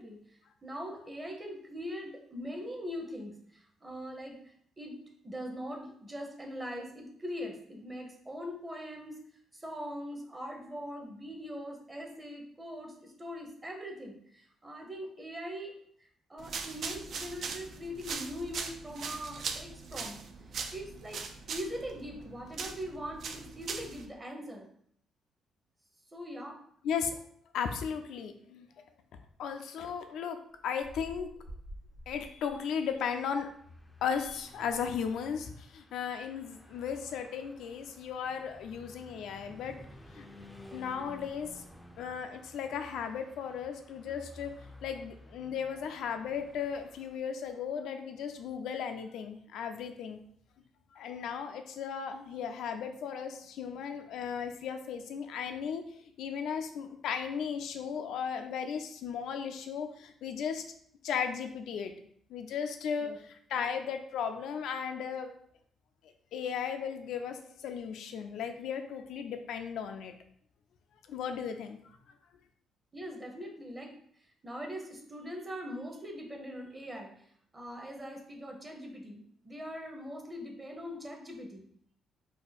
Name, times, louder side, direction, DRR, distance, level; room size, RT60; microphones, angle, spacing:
voice 1, 0.0-9.2 9.5-15.7 16.0-20.2 20.7-21.2 21.5-24.7 26.1-26.6 63.0-63.2 72.9-73.9 74.4-77.3 77.5-81.6, equal, 20° right, 1 dB, 0.9 m, -42 dB
sound 1, 16.4-24.1, right 5 dB, 60° right, 0.4 m, -40 dB
voice 2, 26.8-27.1 27.5-28.7 29.4-30.4 30.6-31.3 32.1-33.5 34.0-39.8 40.2-40.3 40.7-41.6 42.0-44.5 44.8-50.2 50.9-55.8 56.2-60.6 61.0-61.9 62.3-65.3 66.3-70.1 71.1-71.8, left 7 dB, 80° left, 6 dB, 0.3 m, -36 dB
sound 2, 29.3-29.4 30.5-33.0 33.6-35.5 35.8-35.9, right 1 dB, 85° right, 1.5 m, -50 dB
Car passing by / Truck, 32.8-47.2, left 1 dB, 10° left, 0.4 m, -54 dB
2.7 x 2.3 x 4.0 m, 0.64 s
cardioid pair, 90°, 0 cm